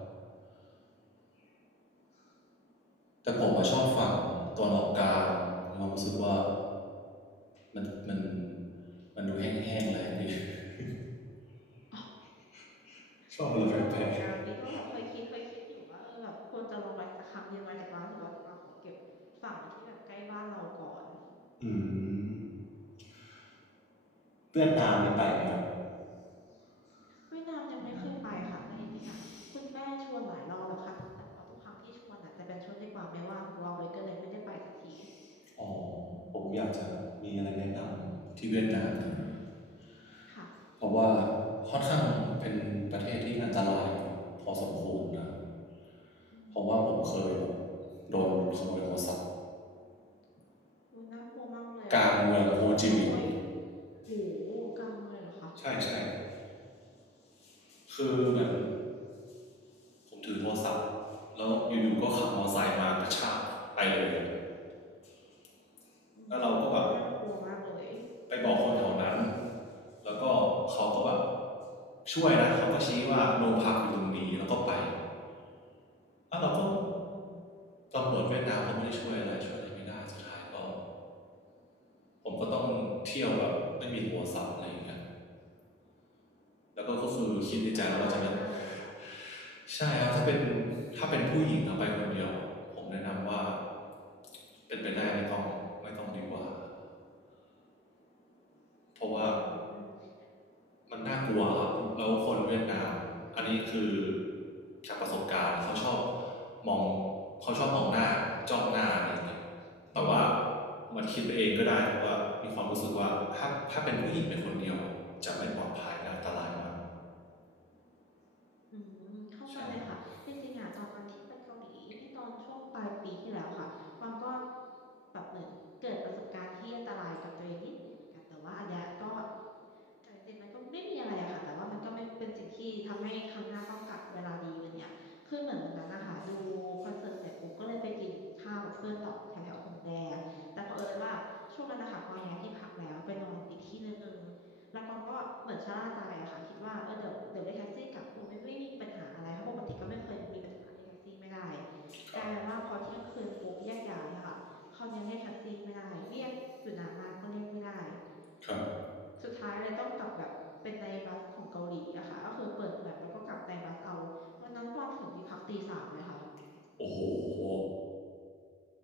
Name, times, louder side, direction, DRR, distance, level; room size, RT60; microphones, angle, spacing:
voice 1, 3.2-6.6 7.7-8.6 9.2-11.0 12.5-13.0 13.3-14.2 14.7-14.8 21.6-22.4 24.5-25.7 27.8-29.4 35.6-39.4 40.8-44.1 44.4-45.4 46.6-47.6 48.1-49.2 51.9-53.2 55.6-56.2 57.9-58.8 60.1-60.9 61.4-64.4 66.3-67.0 68.3-69.4 70.0-71.3 72.1-75.0 76.3-76.9 77.9-80.8 82.2-85.0 86.8-92.5 92.8-93.6 94.7-96.6 99.0-99.5 100.9-104.2 104.8-106.3 106.6-107.1 107.4-109.4 109.9-110.5 110.9-115.0 115.2-116.8 119.6-119.8 152.1-152.2 158.4-158.7 166.8-167.6, left 1 dB, 35° left, -5 dB, 1.8 m, -31 dB
voice 2, 13.8-18.9 19.4-21.2 27.3-35.1 40.3-40.5 46.3-47.2 50.9-52.0 52.4-53.3 54.1-55.7 66.2-68.0 76.7-77.5 87.7-88.9 99.2-99.9 118.7-124.4 125.1-129.3 130.0-137.3 137.6-144.3 144.7-156.3 156.6-158.0 159.2-160.3 160.6-166.2, left 1 dB, 75° left, -2 dB, 1.1 m, -42 dB
10.5 x 6.2 x 4.5 m, 2.1 s
head